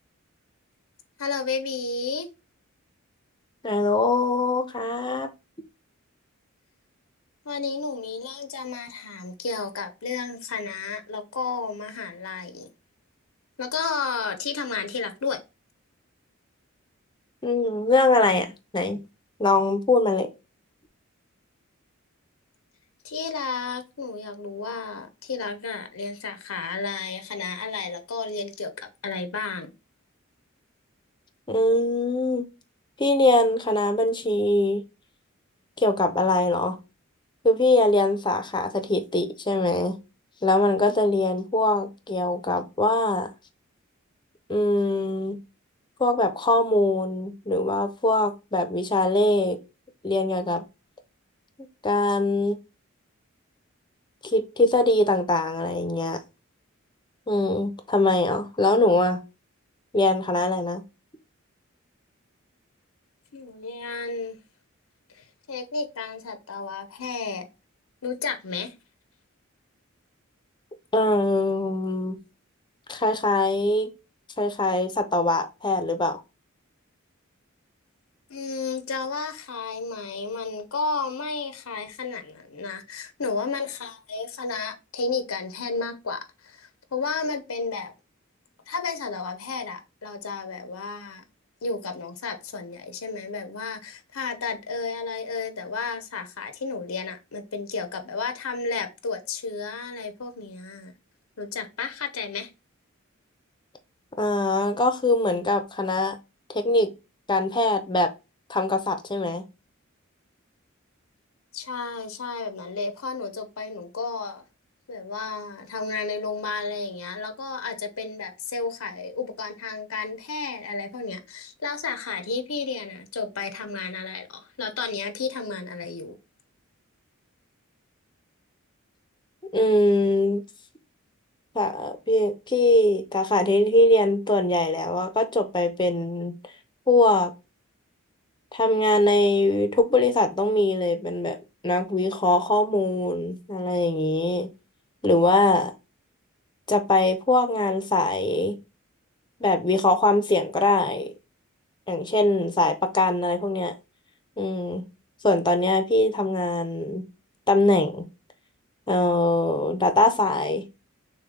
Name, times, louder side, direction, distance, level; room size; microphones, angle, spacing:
voice 1, 1.2-2.3 7.5-12.7 13.6-15.4 23.0-29.7 63.3-64.4 65.1-67.5 68.0-68.7 78.3-87.9 88.7-91.2 91.6-100.9 101.4-102.5 111.5-114.4 114.9-126.2, left 4 dB, 85° left, 0.7 m, -32 dB
voice 2, 3.6-5.3 17.4-18.5 18.7-19.0 19.4-20.3 31.5-32.5 33.0-34.8 35.8-36.8 37.4-40.0 40.4-43.3 44.5-45.4 46.0-49.6 50.0-50.6 51.8-52.6 54.3-56.2 57.3-59.2 59.9-60.8 70.9-72.2 72.9-73.9 74.4-76.2 104.2-106.2 106.5-106.9 107.3-108.1 108.5-109.4 129.5-130.4 131.5-136.3 136.9-137.3 138.5-141.4 141.6-144.5 145.0-145.7 146.7-148.6 149.4-151.1 151.9-153.7 154.4-154.9 155.2-157.1 157.5-158.0 158.9-160.6, left 2 dB, 20° left, 0.6 m, -22 dB
6.6 x 2.3 x 3.6 m
head